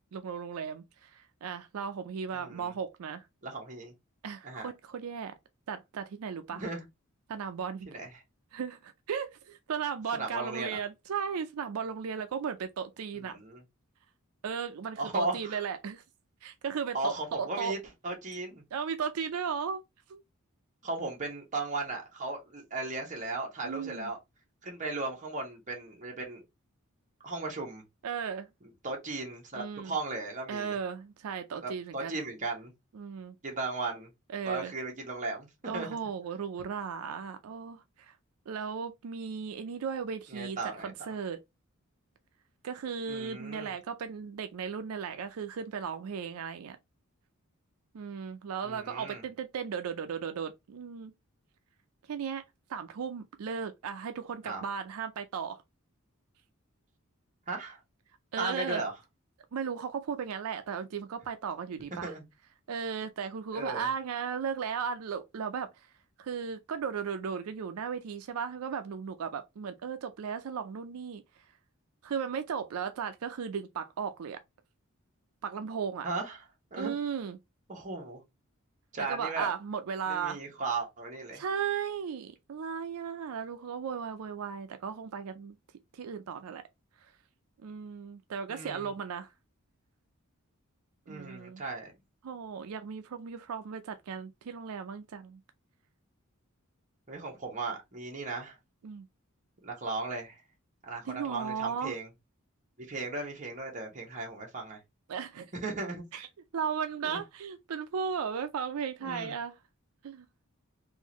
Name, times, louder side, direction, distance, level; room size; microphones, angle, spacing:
voice 1, 0.1-3.3 4.2-5.3 5.7-6.6 7.3-7.9 8.5-13.4 14.4-16.0 16.4-17.7 18.7-19.8 20.1-20.2 23.6-24.1 28.0-28.5 29.5-29.9 30.5-32.1 32.9-33.3 34.3-34.7 35.6-38.1 38.5-41.4 42.6-46.8 47.9-51.1 52.1-52.4 52.7-55.6 58.3-58.8 59.5-62.1 62.7-65.9 66.2-71.2 72.0-74.4 75.4-76.1 76.8-77.4 79.0-80.4 81.3-85.6 85.9-86.6 87.6-89.3 91.1-91.6 92.2-95.4 98.8-99.1 101.1-101.9 105.1-105.5 106.1-106.3 106.5-109.6 110.0-110.3, right 6 dB, 90° right, 0.4 m, -36 dB
voice 2, 2.3-2.7 3.4-3.9 4.4-4.7 6.5-6.8 7.9-8.2 10.1-10.8 13.2-13.6 15.0-15.6 16.9-17.8 18.0-18.6 20.8-24.2 24.6-26.4 27.2-27.8 28.8-30.8 31.6-32.7 33.4-34.1 34.4-35.5 35.7-35.9 40.3-40.9 43.1-43.7 48.6-49.2 54.4-54.6 57.5-57.8 58.4-58.9 61.9-62.3 63.5-63.9 76.0-76.4 76.7-76.9 77.7-78.2 78.9-79.5 80.1-81.4 88.5-88.9 91.1-91.9 97.1-98.6 99.6-100.4 100.8-102.1 102.8-104.8 105.5-106.0 107.0-107.2 109.0-109.4, right 3 dB, 35° right, 1.3 m, -36 dB
3.8 x 2.5 x 2.9 m
head